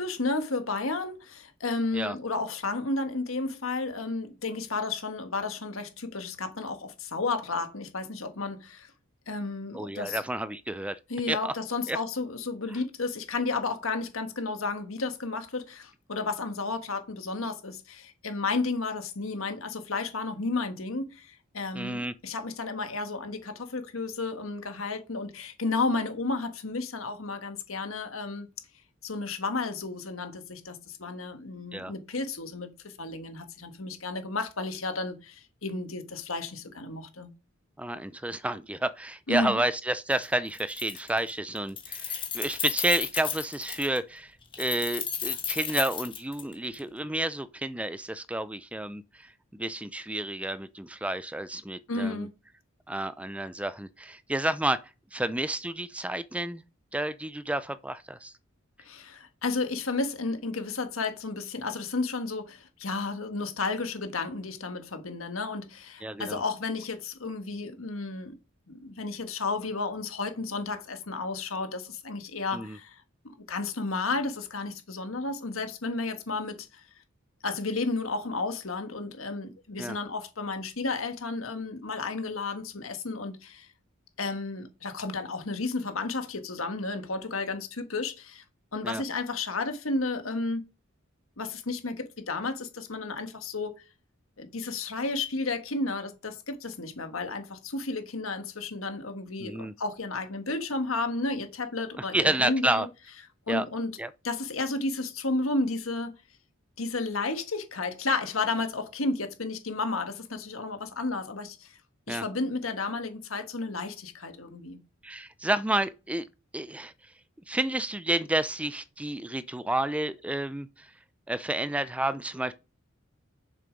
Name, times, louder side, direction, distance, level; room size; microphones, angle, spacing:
voice 1, 0.0-8.9 9.3-10.2 11.1-28.5 29.0-37.3 39.3-39.6 51.9-52.3 58.8-68.4 68.7-76.8 77.4-83.7 84.2-88.4 88.7-90.6 91.4-93.8 94.4-102.9 103.5-103.9 104.2-106.1 106.8-111.7 112.1-114.8, left 3 dB, 90° left, 1.5 m, -32 dB
voice 2, 9.7-11.0 11.3-11.5 11.9-12.0 21.7-22.1 31.7-31.9 37.8-44.3 44.6-52.3 52.9-56.6 56.9-58.3 66.0-66.4 72.5-72.8 79.8-80.0 88.8-89.0 99.4-99.7 102.1-102.9 103.5-103.6 104.0-104.1 112.1-112.2 115.0-116.3 116.5-116.9 117.5-120.9 121.3-122.5, right 1 dB, 5° right, 0.4 m, -30 dB
Keys jangling, 40.1-40.2 40.5-41.3 41.6-44.0 44.5-46.8, left 7 dB, 25° left, 1.6 m, -33 dB
7.0 x 6.7 x 5.0 m
head